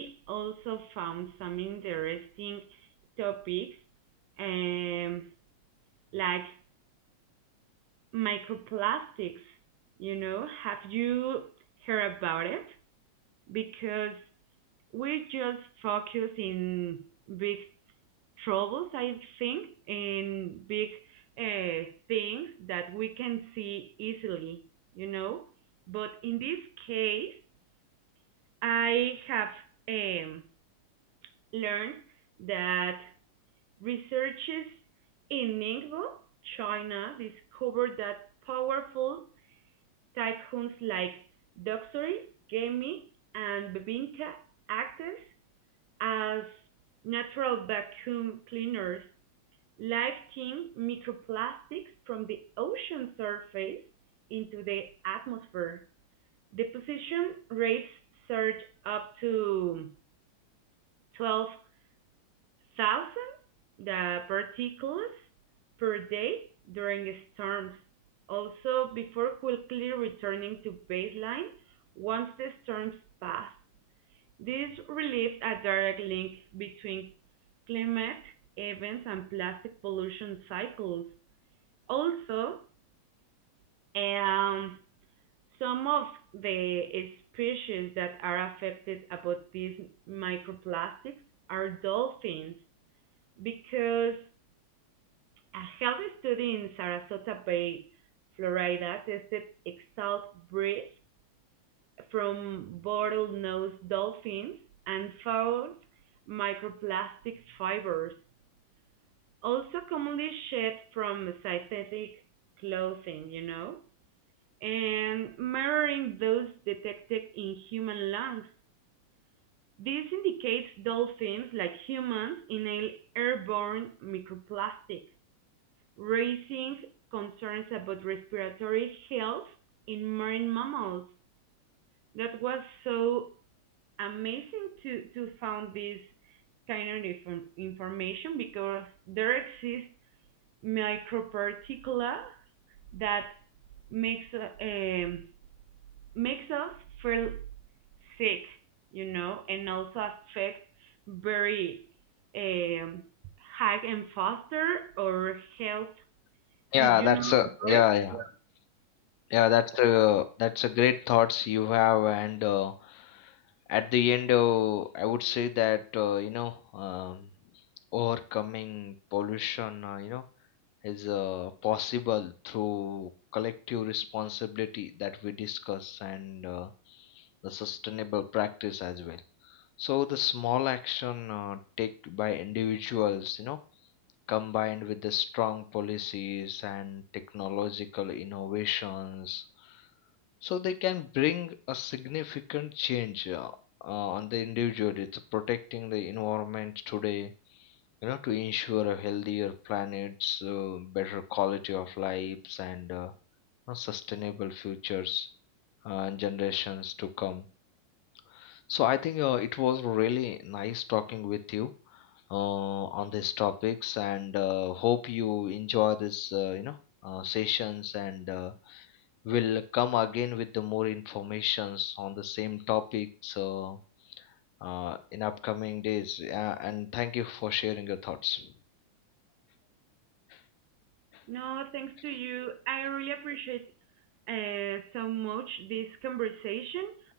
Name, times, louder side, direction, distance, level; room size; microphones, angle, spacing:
voice 1, 0.0-2.6 3.2-3.8 4.4-5.3 6.1-6.6 8.1-9.5 10.0-11.5 11.8-12.8 13.5-14.2 14.9-17.7 18.4-24.6 25.0-25.5 25.9-27.4 28.6-30.5 31.5-32.0 32.4-33.1 33.8-34.8 35.3-39.3 40.2-41.3 41.6-43.0 43.3-44.4 44.7-45.3 46.0-46.6 47.0-49.1 49.8-53.8 54.3-55.8 56.5-58.0 58.3-59.9 61.1-61.6 62.8-63.4 63.8-65.2 65.8-67.8 68.3-71.6 72.0-73.6 74.4-77.1 77.7-81.1 81.9-82.6 83.9-84.8 85.6-91.2 91.5-92.6 93.4-94.3 95.5-97.9 98.4-100.9 102.1-104.6 104.9-105.8 106.3-108.2 109.4-112.2 112.6-113.8 114.6-118.5 119.8-125.0 126.0-129.5 129.9-131.1 132.1-133.3 134.0-136.1 136.7-139.9 140.6-142.4 142.9-143.4 143.9-145.3 146.2-147.4 148.1-148.6 148.9-151.8 152.3-153.1 153.4-155.9 156.8-157.8 158.1-158.2 231.3-233.6 234.3-237.0, right 12 dB, 80° right, 2.0 m, -33 dB
voice 2, 156.7-158.2 159.3-163.4 163.7-167.3 167.9-170.2 170.8-183.6 184.3-189.8 190.4-193.5 193.8-197.3 198.0-203.1 203.7-205.3 205.8-207.5 208.3-216.8 217.0-218.9 219.3-223.8 224.2-224.3 224.6-228.5 230.3-230.4 231.1-231.2, left 12 dB, 85° left, 2.3 m, -30 dB
7.8 x 4.4 x 5.7 m
omnidirectional pair, 3.8 m